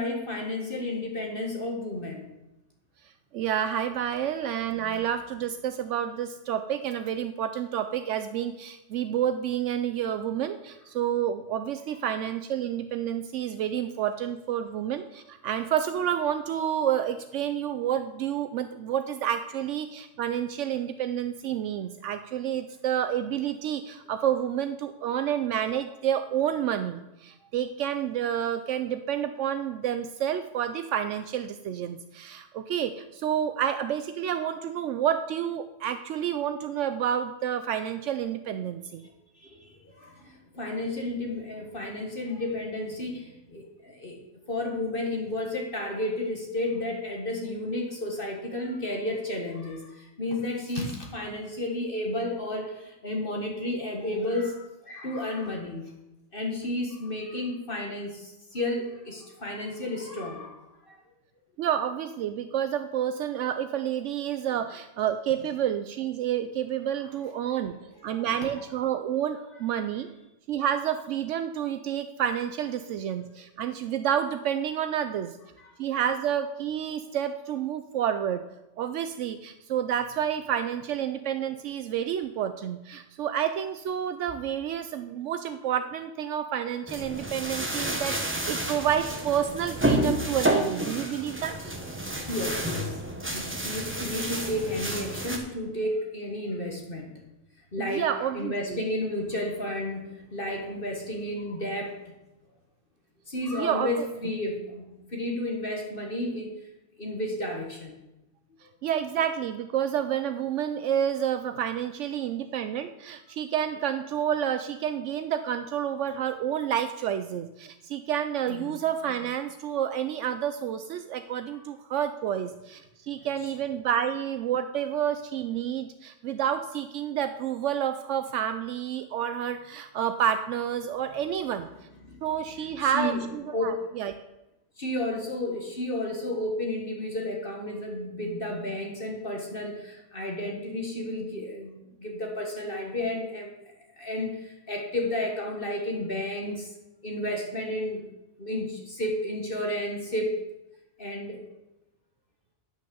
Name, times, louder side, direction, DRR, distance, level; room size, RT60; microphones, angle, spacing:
voice 1, 0.0-2.3 4.8-5.0 39.4-44.2 44.5-55.9 56.3-60.6 60.9-61.0 67.5-67.7 68.4-68.5 90.9-91.3 92.3-93.0 93.3-97.1 97.7-98.1 98.3-102.1 103.3-106.5 107.0-107.9 108.6-108.7 118.5-118.7 132.0-132.3 132.8-133.3 133.5-133.7 134.8-143.5 144.0-146.7 147.0-148.0 148.4-150.4 151.0-151.4, left 1 dB, 50° left, 0 dB, 1.8 m, -32 dB
voice 2, 3.3-39.1 61.6-67.8 68.0-70.1 70.5-75.4 75.8-78.4 78.8-91.6 97.8-98.8 103.6-104.1 108.8-131.7 132.2-134.1, right 9 dB, 80° right, 9 dB, 0.9 m, -29 dB
sound 1, 86.9-95.4, right 1 dB, 10° right, 1.1 m, -30 dB
10.0 x 6.4 x 6.9 m, 0.96 s
omnidirectional pair, 1.2 m